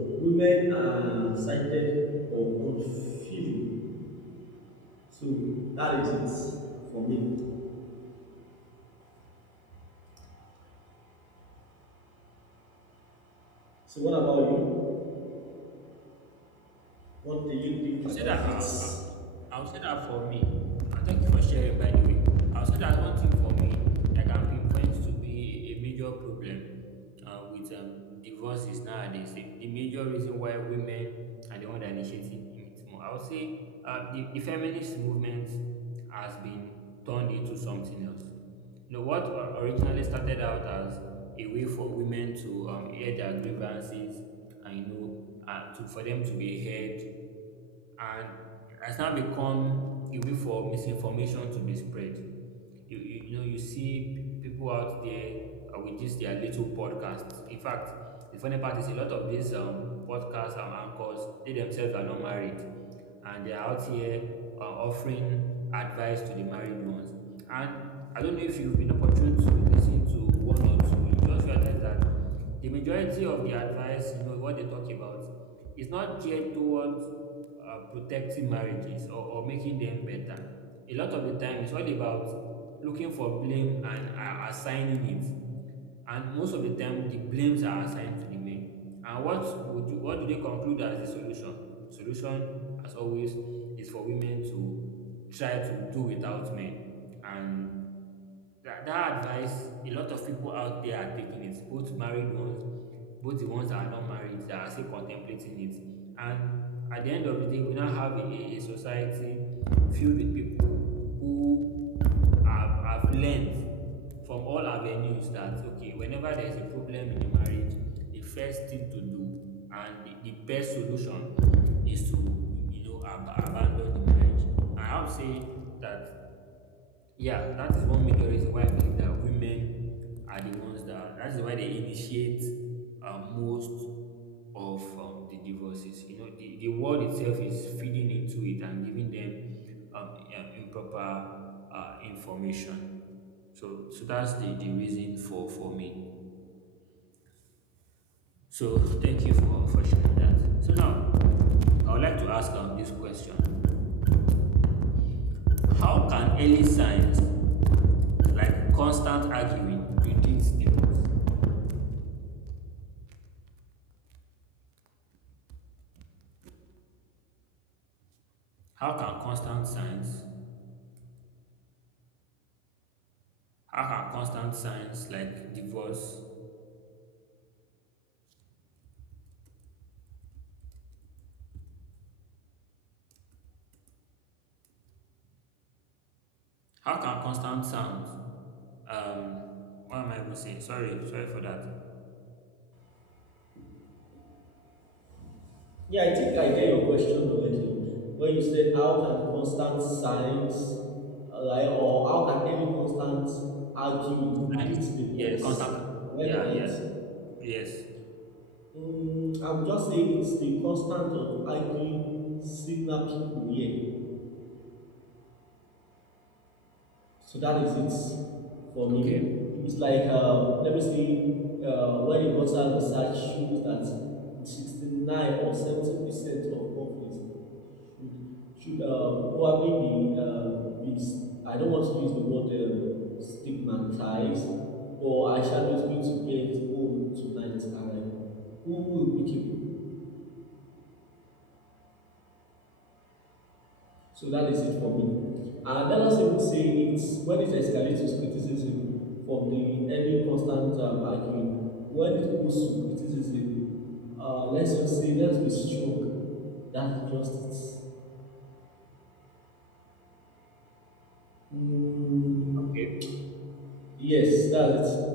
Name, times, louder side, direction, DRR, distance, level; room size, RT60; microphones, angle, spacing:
voice 1, 0.2-1.9 2.3-2.9 3.2-3.6 5.2-5.4 5.8-6.5 6.9-7.2 13.9-14.6 17.2-18.4 18.7-19.0 195.2-195.3 195.9-197.7 198.2-200.7 201.3-203.4 203.7-205.4 206.1-206.6 208.7-212.0 212.4-213.7 217.2-218.1 218.7-219.2 219.5-221.2 221.6-223.8 224.4-227.1 228.0-228.1 228.6-231.1 231.4-232.8 233.2-234.5 235.0-238.0 238.6-239.4 244.1-245.1 245.6-248.8 249.3-251.5 251.9-253.5 254.2-256.1 256.7-257.7 261.5-262.8 264.0-265.0, equal, 85° right, -1 dB, 1.9 m, -27 dB
voice 2, 18.0-18.9 19.5-26.7 27.2-31.1 31.5-33.5 33.8-35.6 36.1-36.8 37.1-38.2 38.9-41.1 41.4-44.2 44.6-45.1 45.4-47.1 48.0-48.4 48.8-52.2 52.9-55.4 55.7-57.9 58.3-62.6 63.2-64.3 64.6-67.1 67.5-72.1 72.6-75.2 75.8-77.0 77.6-80.4 80.9-82.3 82.8-85.3 86.1-88.7 89.0-91.6 91.9-92.6 92.8-93.4 93.8-94.9 95.3-96.8 97.2-97.8 98.6-102.6 103.2-105.9 106.2-110.9 111.2-113.6 114.3-117.7 118.1-119.4 119.7-125.5 125.8-126.1 127.2-129.7 130.3-132.5 133.0-133.7 134.5-139.4 139.9-141.3 141.7-142.8 143.6-146.0 148.5-153.7 154.0-155.1 155.6-161.5 168.8-170.3 173.7-176.2 186.8-188.2 188.9-189.5 189.9-191.7 204.5-204.7 205.2-205.8 206.2-206.8 207.4-207.8 218.9-219.4 262.6-262.9, right 5 dB, 25° right, 7 dB, 0.4 m, -28 dB
11.5 x 8.1 x 2.4 m, 2.5 s
figure-of-eight pair, 90°, 41 cm